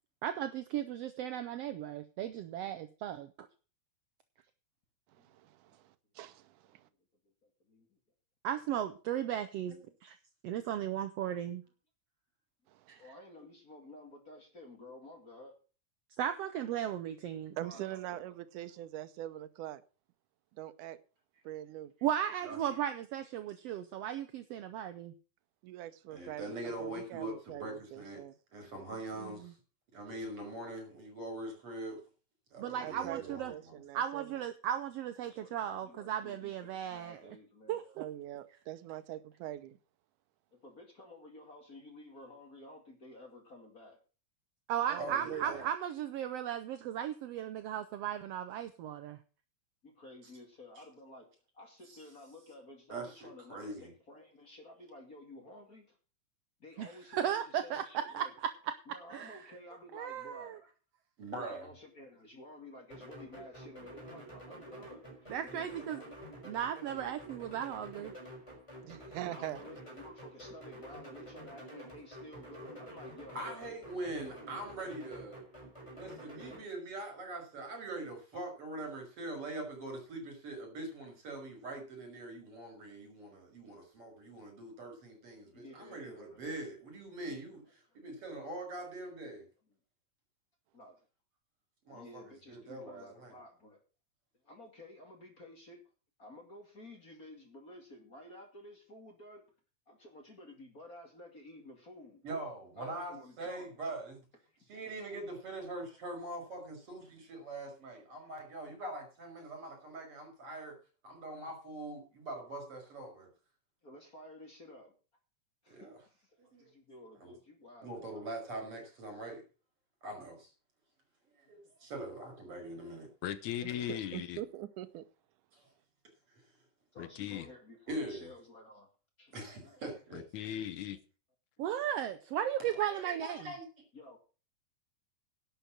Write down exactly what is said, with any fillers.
I thought these kids was just staring at my neighbors. They just bad as fuck. I smoked three backies, and it's only one forty. Oh, I didn't know you smoked nothing but that stem, girl. My God. Stop fucking playing with me, team. I'm sending out invitations at seven o'clock. Don't act brand new. Well, I asked for a private session with you, so why you keep saying a party? You asked for a private session. That nigga don't wake you up to breakfast and, and some Hyons. I mean, in the morning when you go over his crib. But like, I want you to, I want you to, I want you to take control because I've been being bad. Oh yeah, that's my type of party. If a bitch come over your house and you leave her hungry, I don't think they ever coming back. Oh, I, oh, I'm, yeah. I'm, I must just be a real ass bitch because I used to be in a nigga house surviving off ice water. You crazy as hell. I'd have been like, I sit there and I look at bitches that's trying to look at frame and shit. I'd be like, yo, you hungry? They always say the same shit. Like, no, I'm okay. I'd be like, bro. Bro. Don't sit there and you hungry? Like, it's really mad shit. That's crazy because nah, I've never asked you, was I hungry? I hate when I'm ready to listen. Me being me, I, like I said, I be ready to fuck or whatever, and chill, lay up and go to sleep and shit. A bitch want to tell me right then and there you hungry and you wanna you wanna smoke or you wanna do thirteen things, bitch. I'm ready to go to bed. What do you mean? You we been chilling all goddamn day. No, motherfuckers just do last night. But I'm okay. I'm gonna be patient. I'm gonna go feed you, bitch. But listen, right after this food done, I'm talking about you better be butt ass naked eating the food. Yo, when I, I say, bro, she didn't even get to finish her, her motherfucking sushi shit last night. I'm like, yo, you got like ten minutes. I'm about to come back and I'm tired. I'm done with my food. You about to bust that shit over. So let's fire this shit up. Yeah. What you doing, dude? You wild. You gonna throw the laptop next because I'm right? I know. Shut up. I'll come back in a minute. Ricky. Ricky. Ricky. What? Why do you keep calling my name? Yo.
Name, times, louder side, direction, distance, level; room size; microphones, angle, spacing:
voice 1, 0.2-3.3 8.4-10.2 10.4-11.6 12.9-13.0 16.2-17.5 22.0-25.1 29.2-29.5 32.6-33.5 33.9-37.2 37.7-38.0 44.7-49.2 56.8-58.5 59.1-59.5 59.9-60.6 65.3-66.0 66.4-68.1 131.6-133.4, right 10 dB, 70° right, 1.6 m, -36 dB
voice 2, 5.1-6.9 12.7-13.0 17.6-19.8 20.5-21.0 21.4-21.9 25.6-28.3 32.8-34.4 38.0-39.8 44.9-45.7 68.8-69.6 123.6-125.1, right 13 dB, 90° right, 2.3 m, -43 dB
voice 3, 7.4-8.0 13.0-15.6 17.6-18.0 18.6-18.7 35.2-37.8 40.5-44.0 49.8-51.3 51.5-56.0 56.6-58.3 58.9-60.7 61.4-65.7 66.0-66.1 69.2-73.7 85.4-86.4 87.5-88.0 90.7-91.0 91.9-93.8 94.4-95.8 96.2-99.5 99.9-102.2 102.8-103.7 104.5-104.6 113.8-114.9 115.6-118.0 126.9-128.9 129.2-129.8 130.4-130.6 131.6-131.9 133.9-134.2, left 1 dB, 30° left, 2.5 m, -53 dB
voice 4, 26.1-28.2 28.5-29.6 29.9-32.0 32.5-33.8 45.0-45.6 50.8-50.9 51.9-52.0 52.9-53.9 61.2-61.7 73.3-75.4 75.9-89.5 91.9-93.4 102.2-104.2 104.7-110.8 111.0-113.3 115.7-116.0 116.4-116.7 117.2-117.3 117.8-119.4 120.0-120.5 121.5-123.1 125.5-125.7 127.9-128.3 129.3-130.2 132.8-133.7, right 2 dB, 50° right, 6.4 m, -43 dB
sound 1, 62.9-76.6, right 1 dB, 10° left, 4.9 m, -49 dB
voice 5, 123.2-124.4 127.0-127.5 130.1-131.0, left 11 dB, 75° left, 2.2 m, -38 dB
11.5 x 6.9 x 7.3 m
omnidirectional pair, 3.5 m